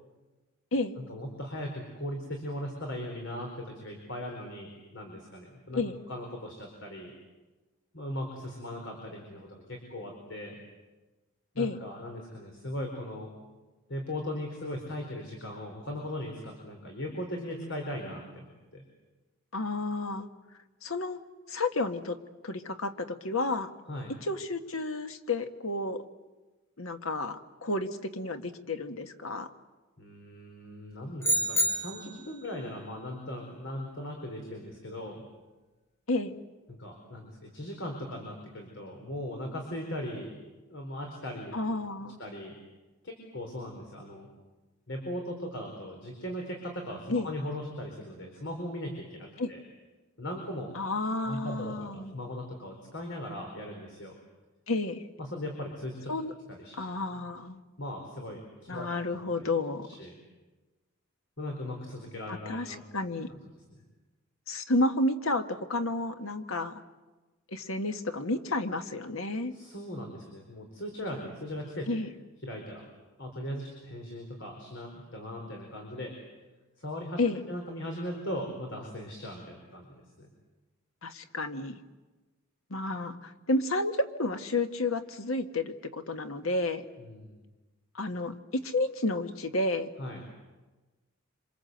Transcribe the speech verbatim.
ええ、なんかもっと早く効率的に終わらせたらいいのになって時がいっぱいあるのに、なんですかね、なんかええ、他のことしちゃったり、まあ、うまく進まなかったりっていうことが結構あって、ええ、なんか、なんですかね、すごいこの、レポートにすごい割いてる時間を他のことに使ってなんか有効的に使いたいなって思って。ああ、その作業にと取り掛かった時は、はい。一応集中して、こう、なんか効率的にはできてるんですか？うーん、なんですかね、さんじゅっぷんぐらいなら、まあ、なんとななんとなくできるんですけど、ええ、なんか、なんですか、いちじかんとかになってくると、もうお腹空いたり、あ、もう飽きたりしあたり、結構そうなんですよ。あの、レポートとかだと、実験の結果とかはスあ、ええ、マホに保存したりするので、スマホを見なきゃいけなくええ、て、何個も iPad だとかスああ、マホだとかを使いながらやるんですよ。ええ、まあ、それでやっぱり通知とかそうが来たりして、あまあ、すごい気あ、がなるほ緩みますど。し、ま、なんかうまく続けられあ、ないなっていう確かに、感じですね。スマホ見ちゃうと他のなんか、エスエヌエス とか見ちゃいますよね。そうなんですよね。もう通知欄に通知が来てて、ええ、開いたら、あ、とりあえずちょっと返信とかしなきゃなみたいな感じで、触り始めてええ、なんか見始めると、ま、脱線しちゃうみたいな感じですね。確かに。まあ、でもさんじゅっぷんは集中が続いてるってことなので、うん。あの、いちにちのうちで、はい。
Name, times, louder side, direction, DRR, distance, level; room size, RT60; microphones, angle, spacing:
voice 1, 1.0-5.8 6.1-7.1 7.9-10.5 11.5-13.3 13.9-18.8 23.9-24.1 30.0-35.3 36.7-40.3 40.7-41.6 41.9-42.5 43.0-44.3 44.9-49.6 50.2-50.7 51.2-54.1 55.2-56.1 56.5-56.8 57.8-58.8 59.1-59.5 59.8-60.1 61.4-62.8 63.3-63.4 63.7-63.8 69.5-71.9 72.4-72.8 73.2-76.1 76.8-77.2 77.5-80.3 87.0-87.4 90.0-90.2, left 1 dB, 65° left, 2 dB, 4.5 m, -39 dB
voice 2, 19.5-20.3 20.8-21.2 21.5-22.2 22.4-23.7 24.2-26.0 26.8-29.5 36.1-36.3 41.5-42.2 47.1-47.3 49.4-49.5 50.7-52.1 54.7-55.0 56.1-56.3 56.7-57.6 58.7-59.9 62.3-63.3 64.5-66.8 67.5-69.5 71.9-72.1 77.2-77.4 81.0-81.8 82.7-86.8 87.9-89.9, left 2 dB, 80° left, 7 dB, 1.7 m, -31 dB
sound 1, 31.2-32.3, equal, 15° left, 3.2 m, -28 dB
27.0 x 26.0 x 8.0 m, 1.2 s
head